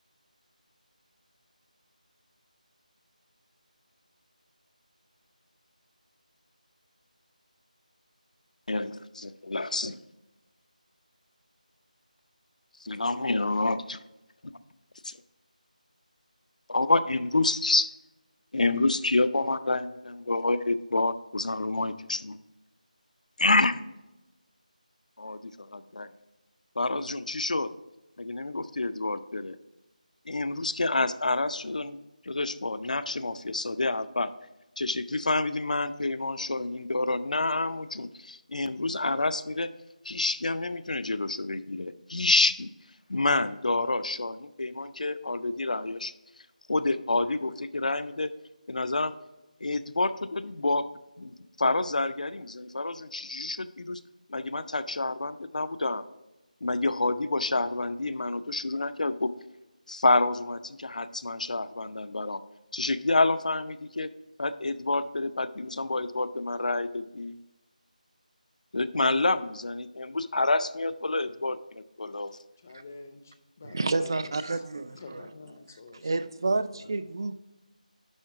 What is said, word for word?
لحظه اینا میاد. آقا امروز امروز کیا با من رای میدن با آقای ادوارد؟ بزن رو مایکشون. عادی فقط رای. فراز جون چی شد؟ مگه نمیگفتی ادوارد بره؟ امروز که از عرض شدن داداش با نقش مافیا ساده اول چه شکلی فهمیدیم من پیمان شاهین دارا؟ نه عمو جون، امروز عرض میره، هیچکی هم نمیتونه جلوشو بگیره، هیچکی. من دارا شاهین پیمان که آلردی رأیاش خود عادی گفته که رأی میده. به نظرم ادوارد تو داری با فراز زرگری میزنی. فراز جون چجوری شد دیروز؟ مگه من تک شهروند نبودم؟ مگه هادی با شهروندی من و تو شروع نکرد گفت فراز و متین که حتما شهروندن برام؟ چه شکلی الان فهمیدی که بعد ادوارد بره؟ بعد دیروز هم با ادوارد به من رأی دادی. دارید ملق میزنید. امروز عرس میاد بالا، ادوارد میاد بالا. بزن ادوارد چیه گو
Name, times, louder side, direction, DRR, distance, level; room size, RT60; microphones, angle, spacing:
voice 1, 8.7-9.9 12.8-14.0 15.0-15.1 16.7-17.9 18.5-22.4 23.4-23.8 25.2-25.4 25.7-26.1 26.8-27.7 28.2-29.6 30.3-32.0 32.3-34.3 34.8-39.7 40.0-42.7 43.1-46.1 46.7-48.3 48.7-49.1 49.6-50.8 51.2-54.0 54.3-56.0 56.6-59.3 59.9-62.4 62.7-64.1 64.4-67.4 68.7-72.3, left 2 dB, 65° left, 13 dB, 0.5 m, -28 dB
voice 2, 72.6-74.2 74.9-76.1 76.5-76.6, left 3 dB, 20° left, 7 dB, 0.6 m, -46 dB
voice 3, 73.6-75.3 76.0-77.3, right 3 dB, 30° right, 14 dB, 0.3 m, -29 dB
10.5 x 3.7 x 4.8 m, 1.0 s
figure-of-eight pair, 175°, 4 cm